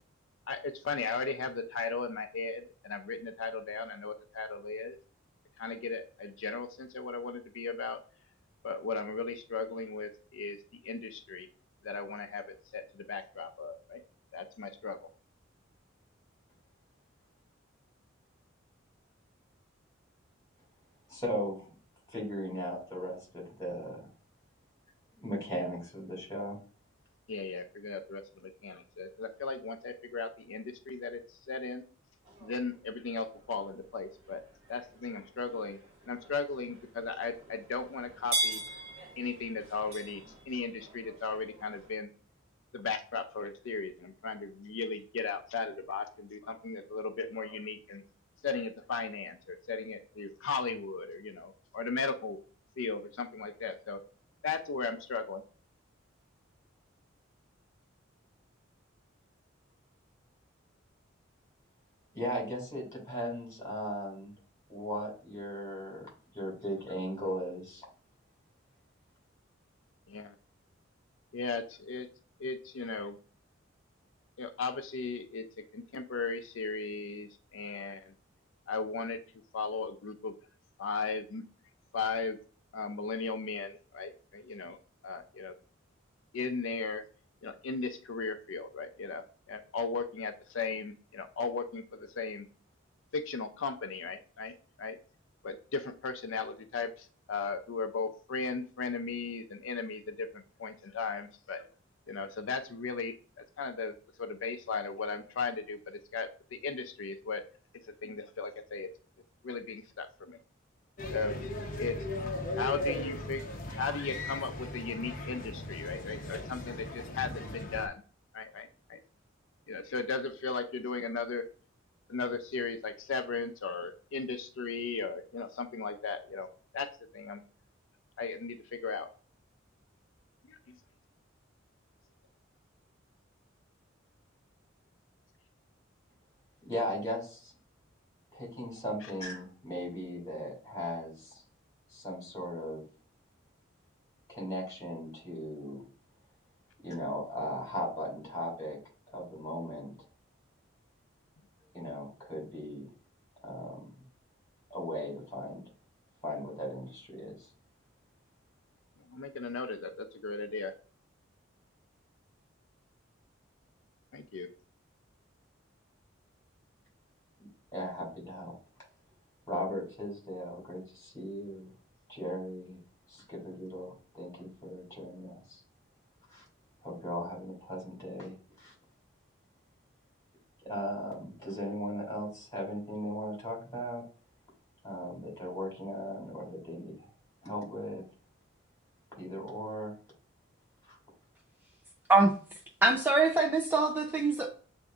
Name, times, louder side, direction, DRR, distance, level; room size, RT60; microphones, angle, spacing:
voice 1, 0.5-5.0 5.6-8.0 8.6-10.6 10.8-11.5 11.8-14.0 14.3-15.0 27.3-31.9 32.4-34.4 34.7-35.8 36.1-38.6 39.2-42.1 42.7-48.0 48.4-52.4 52.8-54.0 54.4-55.4 70.1-70.3 71.3-72.1 72.4-73.2 74.4-75.4 75.7-78.1 78.7-79.2 79.5-80.3 80.8-81.4 81.9-82.4 82.7-84.8 85.0-85.5 86.3-87.0 87.4-92.5 93.1-95.0 95.4-101.7 102.1-107.4 107.9-108.9 109.4-110.4 111.1-111.4 111.8-112.0 112.6-113.4 113.8-118.0 118.3-119.0 119.7-121.4 122.1-126.5 126.7-126.9 127.1-127.4 128.2-129.1 130.5-130.8 159.1-160.7 164.1-164.5, left 4 dB, 75° left, 7 dB, 0.5 m, -36 dB
voice 2, 21.1-21.7 22.1-24.1 25.2-26.6 62.1-64.3 64.7-67.8 136.6-137.5 138.3-141.4 141.9-142.8 144.3-145.8 146.8-148.8 149.1-149.9 151.7-152.9 153.4-153.9 154.7-155.6 156.2-157.5 167.7-168.5 169.5-171.7 172.1-172.8 173.1-175.6 176.3-176.4 176.8-178.7 180.6-184.0 184.8-187.1 187.4-188.0 189.2-189.9 190.8-191.0, equal, 15° left, -2 dB, 2.1 m, -37 dB
sound 1, 32.2-42.0, right 2 dB, 30° right, 1.8 m, -41 dB
sound 2, 111.0-117.9, left 1 dB, 45° left, 0.8 m, -38 dB
voice 3, 192.8-194.5, right 3 dB, 10° right, 1 dB, 0.5 m, -24 dB
7.8 x 2.6 x 2.4 m, 0.39 s
head